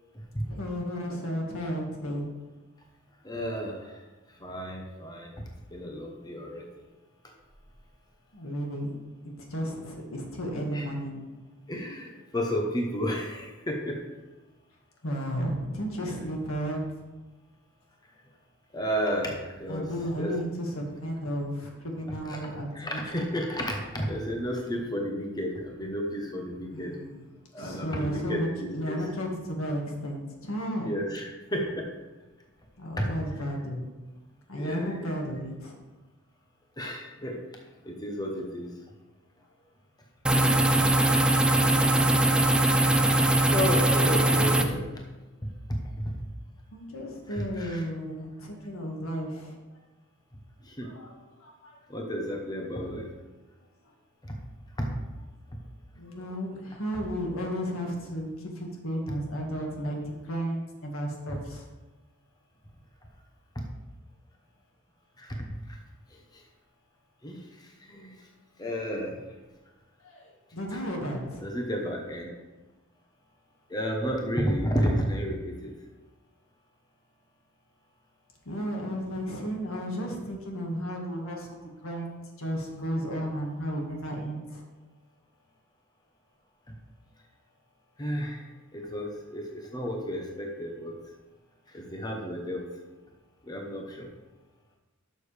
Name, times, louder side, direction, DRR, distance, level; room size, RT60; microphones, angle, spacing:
voice 1, 0.3-2.3 8.3-8.9 9.2-11.2 15.0-16.8 19.7-23.2 26.7-27.2 27.6-28.5 28.7-30.9 32.8-33.8 34.5-35.7 46.7-49.6 50.8-51.8 52.8-52.9 56.0-61.7 70.0-71.4 78.5-82.1 82.4-84.6, equal, 80° left, 0 dB, 1.9 m, -33 dB
voice 2, 3.2-4.0 4.4-5.3 5.7-6.7 10.7-10.9 11.7-14.0 18.7-19.9 20.2-20.4 22.3-22.4 22.7-27.0 27.5-29.0 30.8-31.9 33.0-33.1 34.5-35.1 36.8-37.4 37.8-38.7 43.1-44.9 45.7-45.8 47.3-47.8 50.6-50.9 51.9-53.1 54.2-54.3 54.8-55.0 65.2-65.8 67.2-67.4 67.8-68.2 68.6-69.2 70.7-70.8 71.4-72.3 73.7-75.7 86.7-86.8 88.0-88.4 88.7-91.0 91.7-92.7 93.4-94.1, equal, 20° left, 1 dB, 1.0 m, -32 dB
sound 1, 40.3-44.6, right 1 dB, 5° right, 0.5 m, -21 dB
12.0 x 6.5 x 3.4 m, 1.1 s
head